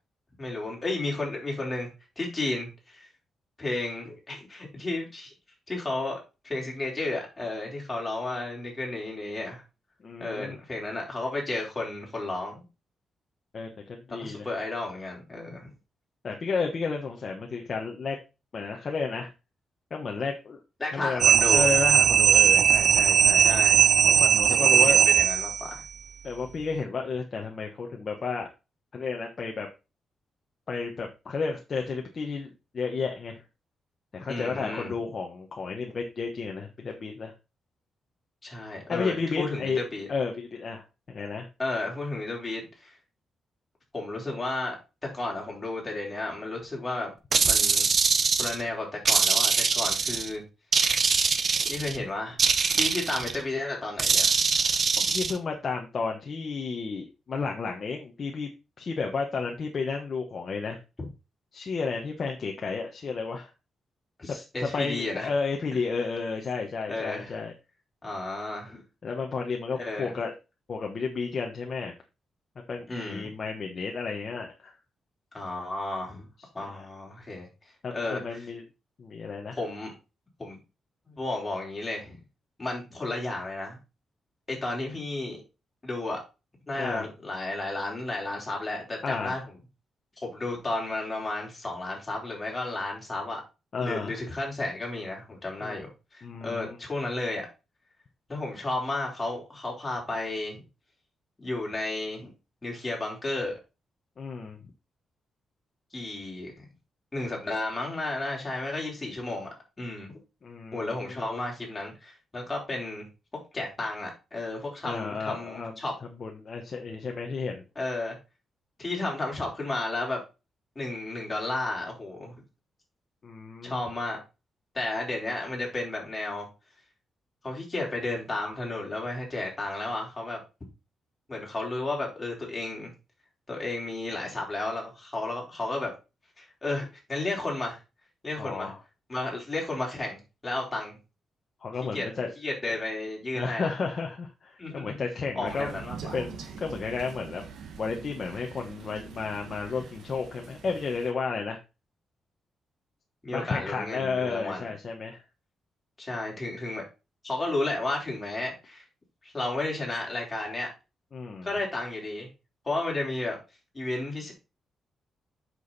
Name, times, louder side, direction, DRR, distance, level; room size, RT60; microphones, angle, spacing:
voice 1, 0.4-1.9 2.2-3.1 3.6-5.3 5.7-9.6 10.2-12.6 14.2-15.7 20.8-21.7 23.4-23.8 24.7-25.8 34.3-35.0 38.4-40.1 41.6-42.9 43.9-44.8 45.1-47.1 47.4-47.9 48.4-50.4 51.6-52.4 52.7-54.3 64.2-65.3 66.9-67.4 68.0-68.8 69.8-70.1 72.9-73.2 75.3-76.3 76.5-77.5 77.9-78.4 79.6-79.9 80.4-80.6 81.1-82.2 82.6-83.8 84.5-85.4 85.8-86.2 86.7-89.4 90.2-93.4 93.8-97.5 98.3-100.6 101.4-102.3 102.6-103.5 105.9-106.6 107.1-109.5 109.8-110.1 110.7-113.0 113.5-115.9 117.8-118.2 118.8-120.2 120.8-122.4 123.6-124.2 124.7-126.5 127.4-130.4 131.3-132.9 133.5-135.9 136.4-137.8 138.2-138.7 139.1-140.9 141.9-142.1 142.4-143.7 144.6-145.0 145.4-146.0 153.2-154.6 156.0-156.8 157.2-158.8 159.2-160.7 161.4-162.3 162.6-163.4 163.7-164.3, left 2 dB, 15° left, -2 dB, 4.1 m, -33 dB
voice 2, 10.0-10.6 13.5-14.5 16.2-18.2 18.5-19.3 19.9-20.6 20.9-23.5 24.1-25.0 26.2-28.5 28.9-29.7 30.7-33.4 34.1-37.3 38.9-39.8 40.1-41.5 55.0-58.5 58.8-60.8 61.5-63.5 64.6-67.5 69.0-70.3 70.7-71.9 72.7-74.8 76.6-76.8 77.8-78.6 79.0-79.6 86.8-87.1 89.0-89.4 93.7-94.2 95.6-95.8 96.2-96.8 104.2-104.6 110.4-111.2 114.8-115.7 116.2-117.6 123.2-123.8 138.4-138.8 141.6-142.3 142.6-142.7 143.3-145.7 146.1-147.4 147.8-151.6 153.3-155.2 161.1-161.5, left 4 dB, 40° left, 1 dB, 1.2 m, -32 dB
sound 1, 21.2-25.7, right 8 dB, 55° right, 0.3 m, -19 dB
sound 2, 47.3-48.6 49.1-50.3 50.7-52.0 52.4-53.4 54.0-55.3, right 5 dB, 40° right, 0.8 m, -23 dB
Crow, 145.4-151.1, right 6 dB, 80° right, 1.8 m, -43 dB
8.3 x 6.4 x 4.1 m, 0.29 s
wide cardioid pair, 155°, 0 cm